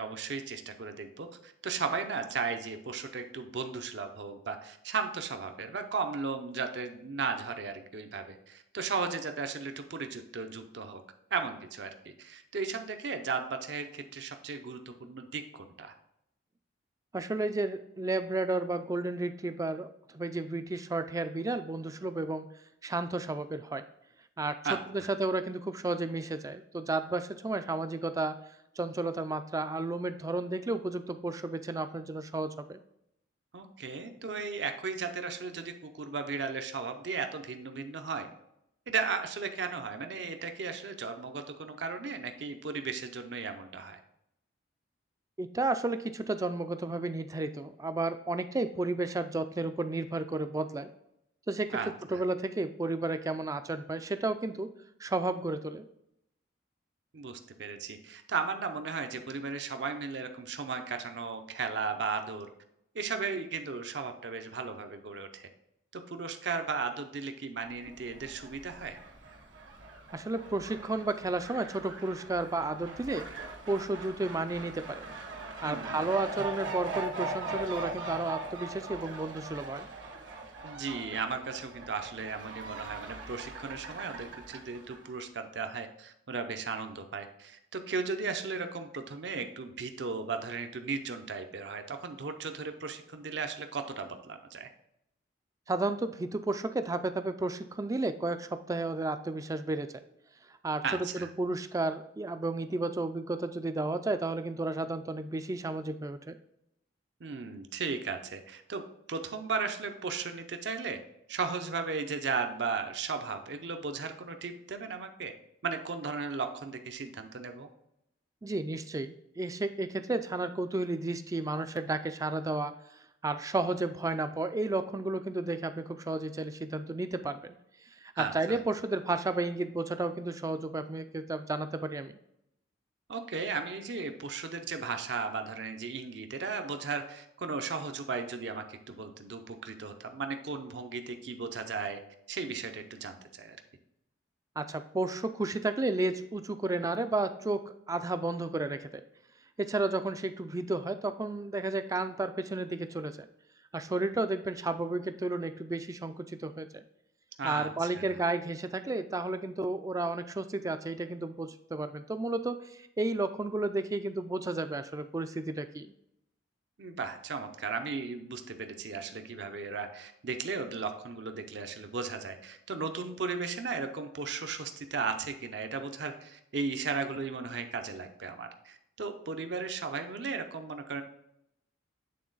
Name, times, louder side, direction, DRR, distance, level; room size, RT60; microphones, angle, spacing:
voice 1, 0.0-11.0 11.3-15.9 24.6-25.1 33.5-38.3 38.9-44.0 51.7-52.2 57.1-62.5 62.9-65.5 65.9-69.0 75.6-76.1 80.6-94.7 100.8-101.3 107.2-108.8 109.1-111.0 111.3-115.3 115.6-117.7 128.2-128.6 133.1-142.0 142.3-143.6 157.4-157.7 157.9-158.2 166.8-181.0, right 5 dB, 65° right, 7 dB, 0.6 m, -36 dB
voice 2, 17.1-22.5 22.8-23.8 24.4-28.4 28.8-32.8 45.4-50.9 51.5-54.7 55.0-55.8 70.1-73.3 73.7-75.1 75.6-79.9 95.7-100.0 100.6-106.4 118.4-122.7 123.2-127.6 127.9-132.2 144.6-149.0 149.6-153.3 153.7-156.8 157.4-165.9, right 2 dB, 20° right, 10 dB, 0.3 m, -32 dB
Fowl, 67.7-85.1, right 3 dB, 80° right, 1.4 m, -41 dB
8.5 x 3.8 x 3.9 m, 0.79 s
head